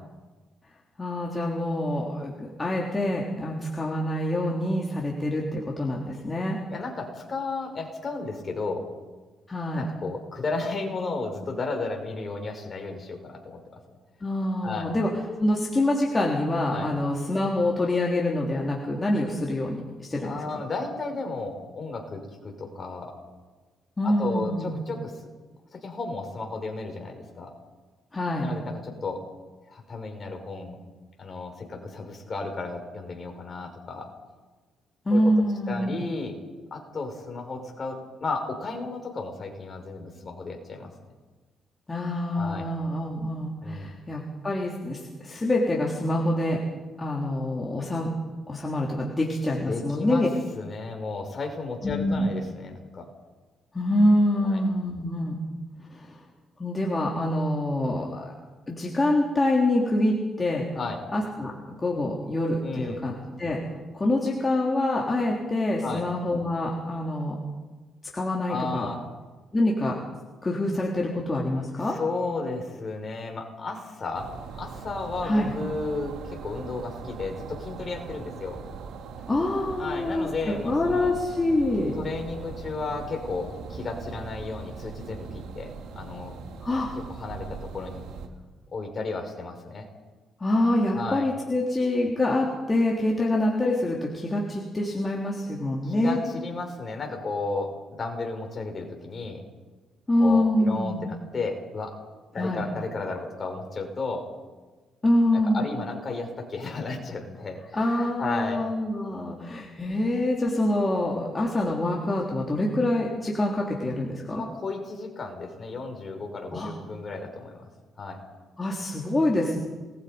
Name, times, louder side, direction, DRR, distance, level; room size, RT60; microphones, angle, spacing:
voice 1, 1.0-6.6 9.5-9.8 14.2-15.1 15.4-20.4 24.0-24.8 28.1-28.5 35.1-36.0 41.9-46.6 47.0-48.1 48.5-50.3 51.8-52.3 53.7-55.4 55.9-56.2 56.6-58.3 58.7-60.7 61.1-63.6 63.9-67.4 68.1-68.9 69.5-70.0 70.4-72.0 75.2-75.5 79.3-81.9 86.6-86.9 90.4-96.2 100.1-101.1 102.4-102.6 105.0-105.6 107.7-114.4 116.5-116.7 118.6-119.6, left 1 dB, 20° left, -2 dB, 3.7 m, -26 dB
voice 2, 6.7-8.8 9.7-13.8 14.6-14.9 16.7-16.9 20.2-23.1 24.0-25.1 25.7-27.5 28.4-29.2 29.7-30.8 31.2-34.1 35.1-35.2 35.7-36.3 36.7-40.9 42.4-42.7 43.6-43.9 49.7-50.2 50.5-53.1 54.3-54.6 60.7-61.0 62.6-63.0 65.8-66.1 68.5-69.0 72.0-74.3 74.5-78.6 79.8-81.1 82.0-85.3 85.6-86.3 87.1-88.0 88.7-89.9 90.9-91.3 95.8-97.7 98.0-99.4 100.2-101.9 102.3-104.2 105.3-108.6 114.3-117.7 118.0-118.2, left 3 dB, 40° left, 3 dB, 5.6 m, -33 dB
sound 1, 74.1-88.3, right 5 dB, 85° right, 2.8 m, -40 dB
27.0 x 21.0 x 5.3 m, 1.3 s
cardioid pair, 90°, 0 cm